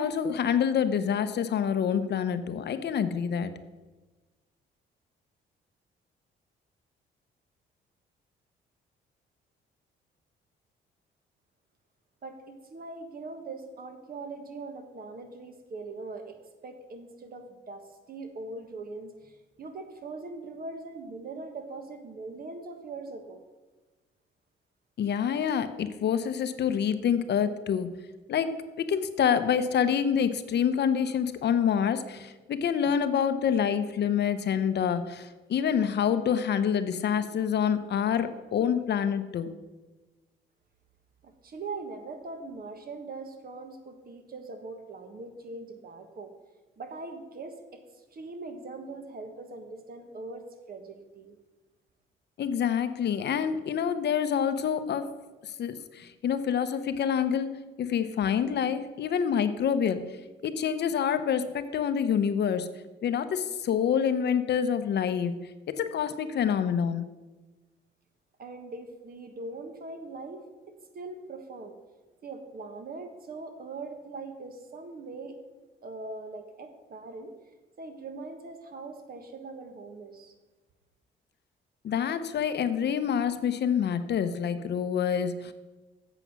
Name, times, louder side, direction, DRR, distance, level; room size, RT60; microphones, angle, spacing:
voice 1, 0.0-3.5 25.0-27.9 28.3-28.5 28.8-39.5 52.4-55.1 55.4-57.5 57.8-60.0 60.4-62.7 63.0-65.3 65.7-67.0 81.8-85.5, left 8 dB, 60° left, 11 dB, 0.7 m, -27 dB
voice 2, 12.2-16.4 16.6-23.4 41.2-46.3 46.8-51.4 68.4-71.8 72.2-75.4 75.8-77.4 77.8-80.3, right 3 dB, 50° right, 6 dB, 1.5 m, -41 dB
8.2 x 6.9 x 5.9 m, 1.2 s
cardioid pair, 90°, 20 cm